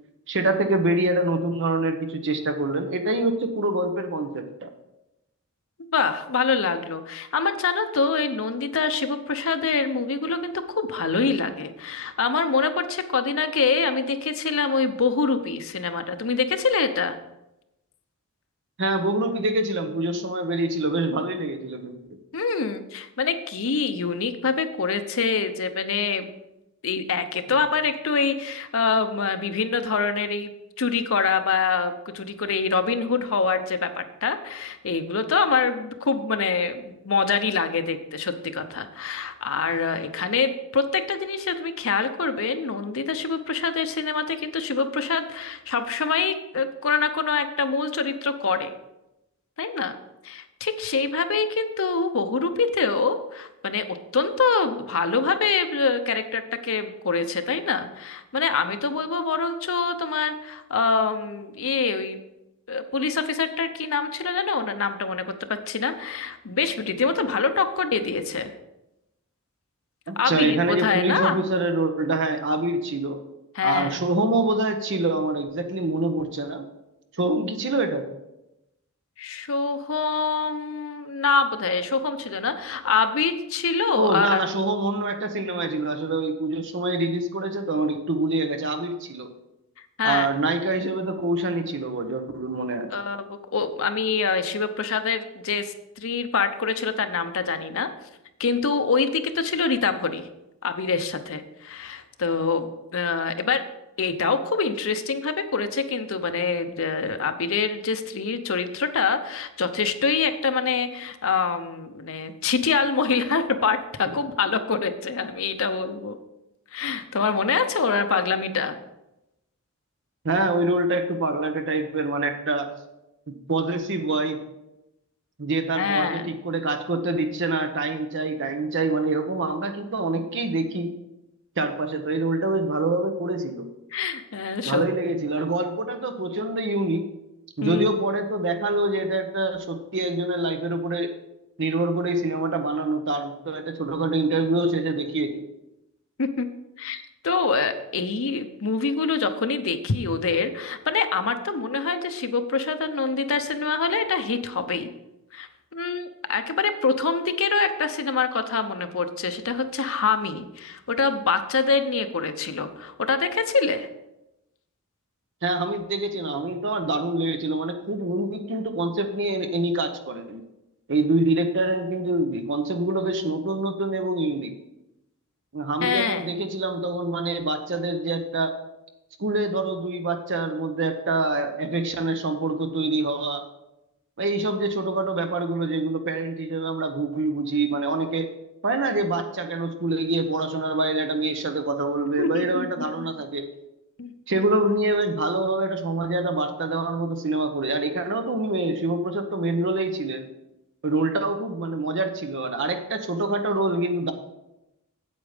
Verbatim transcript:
সেটা থেকে বেরিয়ে একটা নতুন ধরনের কিছু চেষ্টা করলেন, এটাই হচ্ছে পুরো গল্পের কনসেপ্টটা। বাহ, ভালো লাগলো। আমার জানো তো এই নন্দিতা আর শিবপ্রসাদের মুভিগুলো কিন্তু খুব ভালোই লাগে। আমার মনে পড়ছে কদিন আগে আমি দেখেছিলাম ওই বহুরূপী সিনেমাটা, তুমি দেখেছিলে এটা? হ্যাঁ, বহুরূপী দেখেছিলাম, পুজোর সময় বেরিয়েছিল, বেশ ভালোই লেগেছিল কিন্তু। হুম। মানে কি ইউনিক ভাবে করেছে, যে মানে এই একে তো আবার একটু এই আম, বিভিন্ন ধরনের এই চুরি করা বা চুরি করে এই রবিনহুড হওয়ার যে ব্যাপারটা, এইগুলো তো আমার খুব মানে মজারই লাগে দেখতে, সত্যি কথা। আর আহ, এখানে প্রত্যেকটা জিনিসে তুমি খেয়াল করবে, নন্দিতা শিবপ্রসাদের সিনেমাতে কিন্তু শিবপ্রসাদ সবসময়ই আহ, কোনো না কোনো একটা মূল চরিত্র করে, তাই না? ঠিক সেইভাবেই কিন্তু বহুরূপীতেও মানে অত্যন্ত ভালোভাবে ক্যারেক্টারটাকে করেছে, তাই না? মানে আমি তো বলবো বরঞ্চ তোমার আম, ইয়ে ওই পুলিশ অফিসারটার কি নাম ছিল জানো, ওনার নামটা মনে করতে পারছি না, বেশ রীতিমতো ভালো টক্কর দিয়ে দিয়েছে। আচ্ছা, আবির এখানে যে বোধহয় পুলিশ না? অফিসারের রোলটা, হ্যাঁ আবির ছিল। আর হ্যাঁ। সোহমও বোধহয় ছিল, আমার এক্স্যাক্টলি মনে পড়ছে না। সোহম কি ছিল এটা? সোহম না, বোধহয় সোহম ছিল না, আবির ছিল। ও না আর না, সোহম অন্য একটা সিনেমায় ছিল, আসলে ওই পুজোর সময় রিলিজ করেছে তো আমার একটু গুলিয়ে গেছে, আবির ছিল। হ্যাঁ। আর নায়িকা হিসেবে তো কৌশানী ছিল যতদূর মনে আছে। আহ, ও আমি আহ, শিবপ্রসাদের যে স্ত্রীর পার্ট করেছিল তার নামটা জানি না, কিন্তু ওই দিকে তো ছিল রীতাভরি আবিরের সাথে। তো আহ, এবার এটাও খুব ইন্টারেস্টিং ভাবে করেছে কিন্তু, মানে আহ, আবিরের যে স্ত্রীর চরিত্রটা যথেষ্টই একটা মানে আম, মানে ছিটিয়াল মহিলার পার্টটা খুব ভালো করেছে, আমি এটা বলবো। তোমার মনে আছে ওনার পাগলামিটা? হ্যাঁ, ওই রোলটা একটু পাগলাটে টাইপের, মানে একটা পজেসিভ ওয়াইফ, যে তার হ্যাঁ। বরকে ঠিক করে কাজ করতে দিচ্ছে না, টাইম চাই টাইম চাই, মানে এরকম আমরা কিন্তু অনেককেই দেখি চারপাশে। তো এই রোলটা বেশ ভালোভাবে করেছিল, হ্যাঁ, ভালোই সত্যি। লেগেছিল। আর গল্পটা তো প্রচন্ড ইউনিক, হুম। যদিও পরে তো দেখালো যে এটা একটা সত্যি একজনের লাইফের উপরে নির্ভর করে এই সিনেমাটা বানানো, তার তো একটা ছোটখাটো ইন্টারভিউ শেষে দেখিয়েছে। তো আহ, এই মুভিগুলো যখনই দেখি ওদের, মানে আমার তো মনে হয় যে শিবপ্রসাদ আর নন্দিতার সিনেমা হলে এটা হিট হবেই। উম, একেবারে প্রথম দিকেরও একটা সিনেমার কথা মনে পড়ছে, সেটা হচ্ছে হামি। ওটা বাচ্চাদের নিয়ে করেছিল, ওটা দেখেছিলে? হ্যাঁ, আমি দেখেছি, না আমি তো আমার দারুণ লেগেছিল, মানে খুব ইউনিক কিন্তু কনসেপ্ট নিয়ে এনি কাজ করেন এই দুই ডিরেক্টরের, কিন্তু কনসেপ্ট গুলো বেশ নতুন নতুন এবং ইউনিক। আমি হ্যাঁ। যখন দেখেছিলাম তখন মানে বাচ্চাদের যে একটা স্কুলে ধরো দুই বাচ্চার মধ্যে একটা এফেকশনের সম্পর্ক তৈরি হওয়া, বা এইসব যে ছোটখাটো ব্যাপারগুলো যেগুলো প্যারেন্ট হিসেবে আমরা ভুল বুঝি, মানে অনেকে হয় না যে বাচ্চা কেন স্কুলে গিয়ে পড়াশোনার বাইরে একটা মেয়ের সাথে কথা বলবে, বা এরকম একটা ধারণা থাকে, সেগুলো নিয়ে বেশ ভালোভাবে একটা সমাজে একটা বার্তা দেওয়ার মতো সিনেমা করে। আর এখানেও তো উনি মেয়ে- শিবপ্রসাদ তো মেন রোলেই ছিলেন, রোলটাও খুব মানে মজার ছিল। আর আরেকটা ছোটখাটো রোল কিন্তু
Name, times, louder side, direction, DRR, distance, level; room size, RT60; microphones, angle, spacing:
voice 1, 0.3-4.7 18.8-22.0 70.1-73.2 73.6-76.7 77.2-78.1 83.9-89.3 90.0-92.9 114.1-114.2 120.2-122.7 123.3-124.4 125.4-130.9 131.6-133.7 134.6-137.1 137.6-141.1 141.6-145.4 165.4-170.4 170.9-174.5 175.5-178.6 179.2-183.5 184.2-188.3 188.6-193.5 194.3-200.3 200.8-204.1, right 2 dB, 60° right, 8 dB, 1.0 m, -25 dB
voice 2, 5.9-17.2 22.3-26.3 26.8-30.5 30.8-48.7 49.6-49.9 50.2-62.2 62.7-68.5 70.2-71.4 73.5-74.0 79.2-84.4 90.0-90.3 92.9-97.9 98.4-100.3 100.6-103.6 104.0-116.2 116.7-118.8 125.8-126.3 133.9-134.8 137.6-137.9 146.2-146.5 146.8-154.9 155.3-163.9 175.8-176.3 192.2-192.7 194.0-194.1, left 5 dB, 65° left, 10 dB, 0.8 m, -25 dB
8.6 x 8.0 x 5.0 m, 0.91 s
head